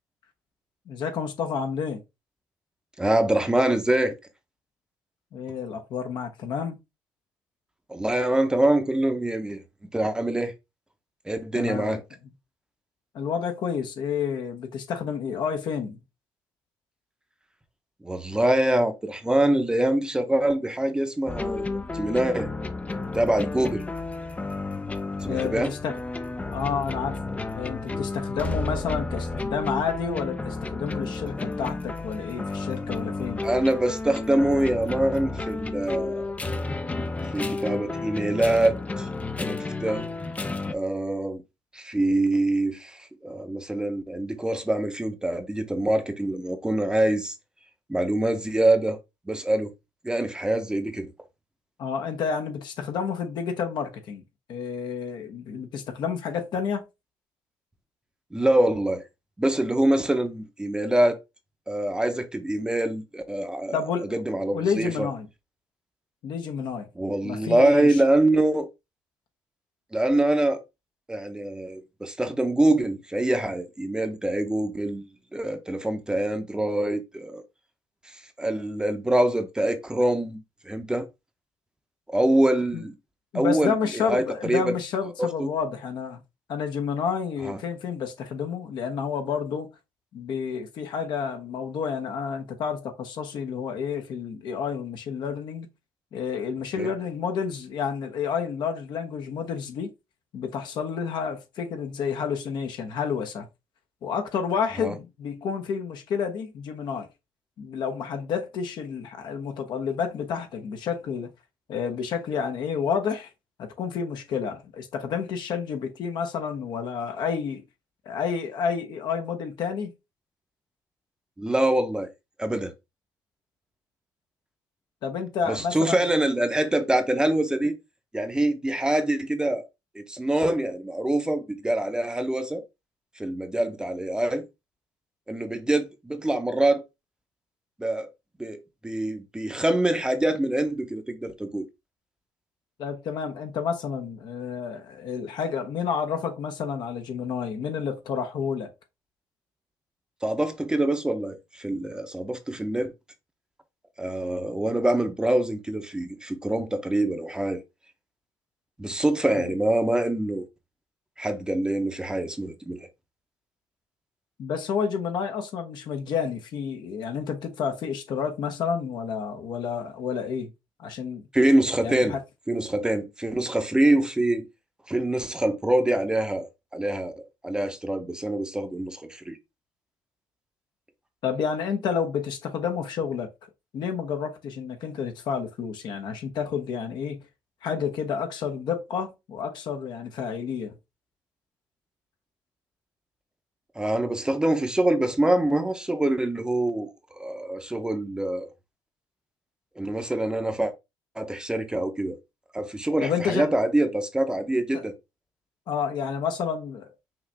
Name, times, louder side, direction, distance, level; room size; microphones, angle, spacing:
voice 1, 0.9-2.0 5.3-6.8 11.5-12.0 13.1-16.0 25.3-26.0 26.5-33.5 51.8-54.2 54.5-56.8 63.7-64.2 64.5-65.3 66.2-66.9 67.2-68.0 82.7-82.8 83.3-86.2 86.5-89.7 90.1-95.7 96.1-99.9 100.3-103.5 104.0-107.1 107.6-111.3 111.7-113.3 113.6-117.6 118.0-119.9 125.0-126.1 142.8-148.7 159.3-159.5 164.4-170.5 170.8-171.3 171.8-172.2 181.2-183.3 183.7-187.2 187.6-190.7 203.0-203.5 204.7-204.8 205.7-206.9, left 6 dB, 65° left, 1.1 m, -30 dB
voice 2, 3.0-4.1 7.9-9.6 9.9-10.5 11.3-12.0 18.0-22.5 23.1-23.8 25.2-25.7 33.4-36.3 37.3-39.1 39.4-40.0 40.7-41.4 41.7-47.3 47.9-49.0 49.3-49.7 50.0-51.1 58.3-59.0 59.4-61.2 61.7-65.1 67.0-68.7 69.9-70.6 71.1-75.1 75.3-77.4 78.4-80.4 80.7-81.1 82.1-82.9 83.3-84.8 85.2-85.5 87.4-87.6 96.8-96.9 104.8-104.9 121.4-122.1 122.4-122.7 125.5-127.8 128.1-129.6 130.0-132.6 133.2-134.4 135.3-136.8 137.8-138.1 138.4-141.7 150.2-152.9 154.0-157.6 158.8-160.4 161.2-162.9 171.3-172.2 172.5-174.5 174.9-179.4 193.8-196.9 197.1-198.5 199.8-200.7 201.2-202.2 202.5-204.9, right 1 dB, 10° right, 0.8 m, -25 dB
sound 1, 21.3-40.7, left 3 dB, 15° left, 0.6 m, -32 dB
5.8 x 2.7 x 3.4 m
cardioid pair, 100°, 8 cm